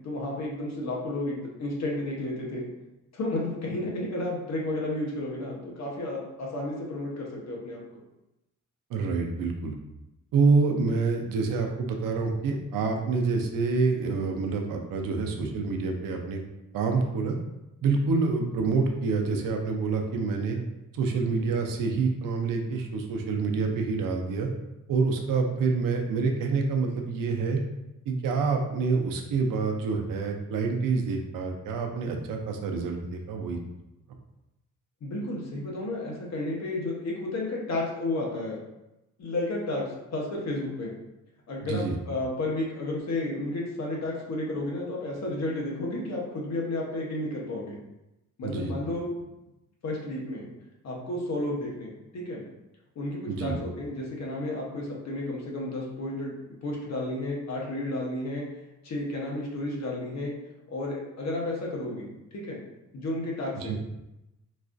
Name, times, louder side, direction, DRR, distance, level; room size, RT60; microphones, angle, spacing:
voice 1, 0.0-2.7 3.1-7.8 35.0-38.6 39.2-39.8 40.1-40.9 41.5-47.8 48.4-49.1 49.8-50.5 50.8-52.4 53.0-56.3 56.6-58.4 58.8-60.3 60.7-62.6 62.9-63.7, left 2 dB, 55° left, -2 dB, 0.9 m, -32 dB
voice 2, 8.9-9.7 10.3-16.4 16.7-17.3 17.8-20.6 20.9-24.5 24.9-27.6 28.1-33.6 41.6-42.0 48.4-48.7 53.3-53.6 63.6-63.8, right 4 dB, 80° right, 3 dB, 0.6 m, -27 dB
4.1 x 2.4 x 2.4 m, 0.94 s
wide cardioid pair, 145°, 33 cm